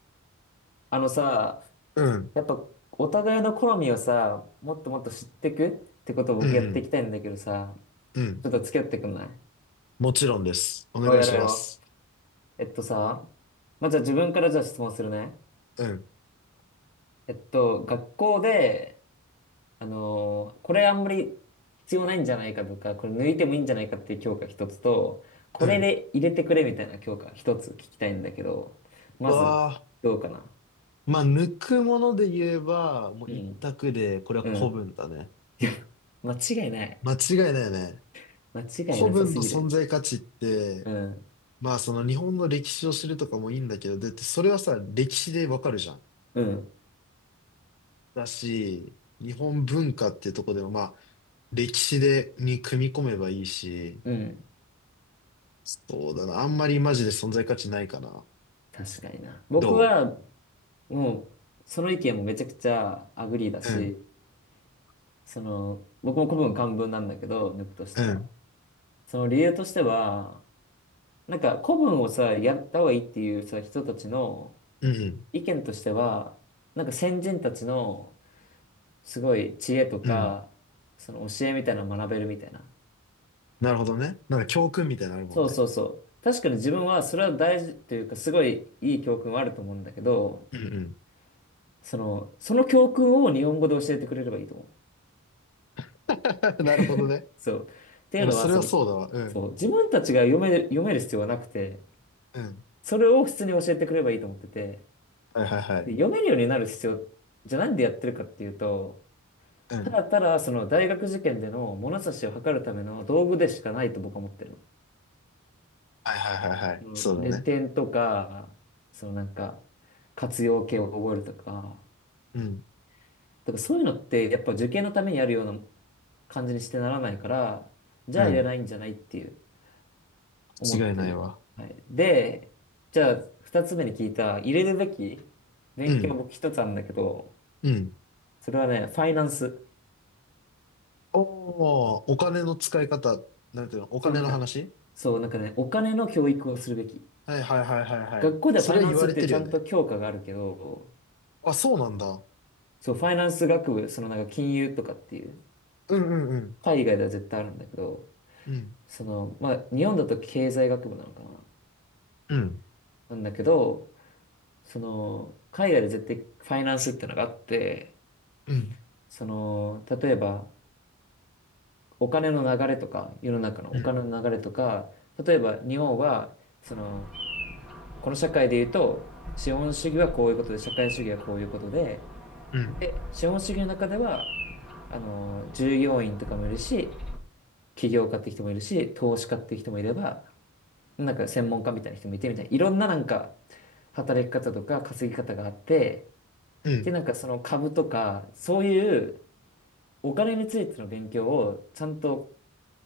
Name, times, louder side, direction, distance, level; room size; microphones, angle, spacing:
voice 1, 0.9-1.5 3.0-5.7 6.1-6.6 6.9-7.7 8.4-9.3 11.1-11.6 12.6-13.2 13.8-15.3 17.5-18.9 19.8-21.3 21.9-25.1 25.5-27.7 28.0-28.7 29.2-29.5 30.0-30.4 33.3-33.5 34.4-34.7 35.6-35.8 36.2-36.9 38.1-38.2 38.5-39.5 40.8-41.1 46.3-46.6 54.0-54.3 58.7-60.1 60.9-61.2 61.7-64.0 65.4-65.8 66.0-67.9 69.1-70.4 71.3-74.5 75.3-76.2 76.8-78.1 79.1-80.4 81.1-82.5 85.3-85.9 86.2-90.4 91.9-94.6 96.7-97.0 97.5-97.8 98.1-98.7 99.3-101.8 102.9-104.7 105.9-107.0 107.4-108.9 109.8-114.5 116.8-118.4 119.0-119.5 120.2-121.7 123.5-125.6 126.3-127.6 128.1-129.3 130.6-131.1 131.6-132.4 132.9-133.2 133.5-135.2 135.8-137.2 138.5-139.5 144.0-144.4 145.0-146.9 148.2-150.8 152.8-155.4 156.6-158.0 158.9-161.4 163.1-163.8 164.7-166.2 166.4-167.9 169.1-170.4 172.0-174.8 175.3-176.2 176.7-177.1 178.0-179.0 179.4-182.0 182.7-184.2 184.9-186.9 187.8-190.2 191.0-193.6 193.9-196.0 196.9-199.1 200.0-202.2, left 2 dB, 35° left, 1.3 m, -26 dB
voice 2, 2.0-2.3 6.4-6.8 8.1-8.4 10.0-11.5 15.8-16.0 25.6-25.8 29.3-29.8 31.1-35.3 37.0-38.0 38.9-40.8 41.6-46.0 48.2-48.9 49.2-50.9 51.5-54.0 55.7-58.2 59.6-59.9 63.6-63.9 67.9-68.3 74.8-75.2 80.0-80.3 83.6-85.4 90.5-90.9 95.8-97.2 98.2-99.4 102.3-102.6 105.3-105.9 109.7-109.9 116.0-117.4 122.3-122.6 128.2-128.4 130.6-131.4 135.9-136.1 137.6-137.9 141.1-143.2 143.5-144.7 147.3-148.3 148.6-149.5 151.4-152.2 155.9-156.6 158.5-158.7 162.3-162.6 168.5-168.7 173.7-173.9 182.5-182.8 196.6-196.9, left 5 dB, 70° left, 0.6 m, -26 dB
Bird vocalization bird call bird song, 176.7-187.2, left 1 dB, ahead, 2.4 m, -39 dB
13.5 x 7.4 x 3.8 m
head